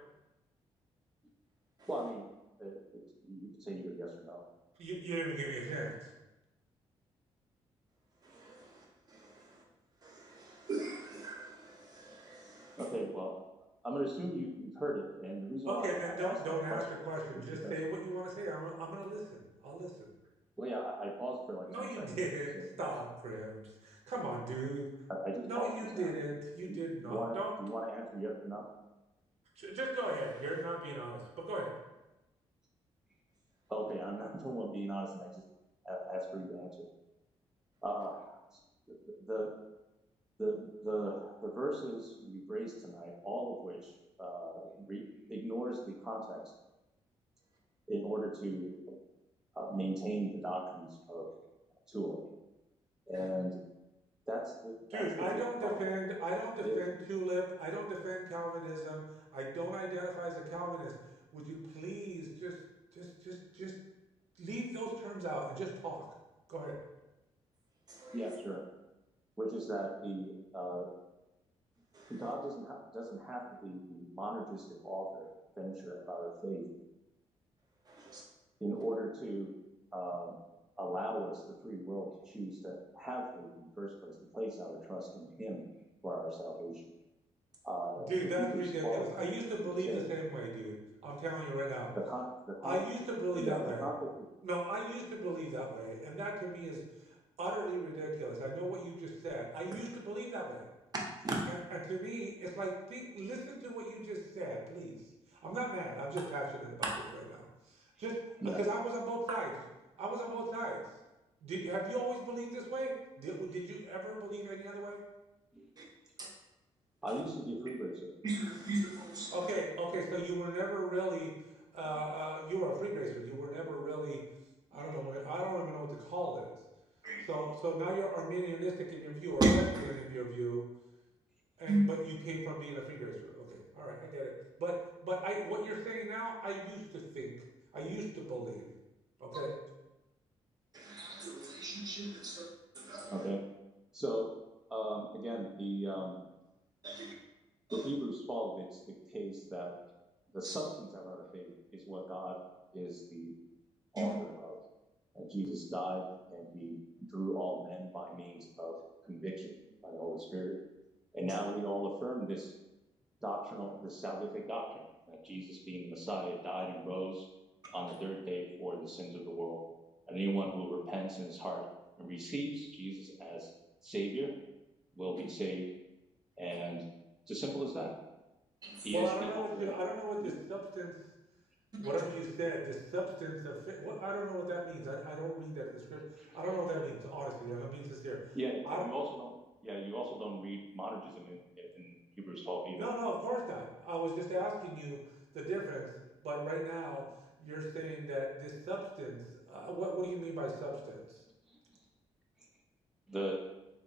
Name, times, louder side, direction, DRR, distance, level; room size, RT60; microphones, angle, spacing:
voice 1, 1.9-2.3 2.6-4.4 12.8-13.4 13.8-16.8 17.3-17.7 20.6-22.2 22.5-22.6 25.1-26.1 26.7-28.6 33.7-35.4 35.8-36.7 37.8-38.4 38.9-39.5 40.4-45.0 45.3-46.4 47.9-48.9 49.5-51.3 51.9-52.2 53.1-53.6 54.3-55.1 55.3-55.8 56.6-56.8 68.1-68.6 69.4-70.9 72.1-75.3 75.6-76.6 78.6-79.5 79.9-80.3 80.8-85.6 86.0-86.8 87.6-89.3 89.6-90.1 92.1-92.8 93.4-94.1 108.4-108.6 115.5-115.7 117.0-118.1 143.1-143.4 143.9-144.3 144.7-146.1 147.7-148.8 149.1-149.7 150.3-152.4 152.7-153.3 153.9-154.6 155.1-156.0 156.3-158.8 159.0-159.5 159.8-160.5 161.1-162.5 163.2-167.3 167.7-169.6 170.1-171.6 172.0-173.5 173.8-174.3 174.9-175.6 176.4-176.8 177.3-177.9 178.8-179.7 180.2-180.3 186.2-186.3 188.3-189.3 189.6-191.9 192.3-192.9 201.5-201.6 203.1-203.4, right 1 dB, 5° right, -2 dB, 0.5 m, -39 dB
voice 2, 4.8-6.1 15.7-20.1 21.6-24.9 25.4-27.5 29.6-31.7 54.9-60.9 61.3-62.6 62.9-63.7 64.4-66.0 66.5-66.8 88.1-90.8 91.0-91.9 92.6-93.8 94.4-100.6 101.5-105.0 105.4-106.9 107.3-108.2 108.5-109.5 110.0-110.8 111.4-112.9 113.2-115.0 119.3-121.3 121.7-124.2 124.7-126.5 127.3-130.6 131.6-134.3 134.6-134.7 135.0-137.3 137.7-138.7 139.2-139.5 178.9-180.9 181.8-186.0 186.3-188.4 188.6-188.8 192.7-195.0 195.3-195.9 196.2-197.0 197.4-201.2, right 2 dB, 70° right, -1 dB, 0.7 m, -38 dB
voice 3, 8.2-9.6 10.0-12.8 53.1-53.2 67.9-68.2 71.9-72.2 77.9-78.2 101.2-101.4 115.8-115.9 116.2-116.3 118.2-119.5 127.0-127.2 129.4-129.8 131.7-131.8 140.7-142.5 142.7-143.3 146.8-147.1 147.7-147.9 150.4-150.6 154.0-154.1 178.6-179.0, right 2 dB, 35° right, -2 dB, 0.8 m, -37 dB
3.6 x 2.5 x 2.7 m, 0.98 s
cardioid pair, 105°, 11 cm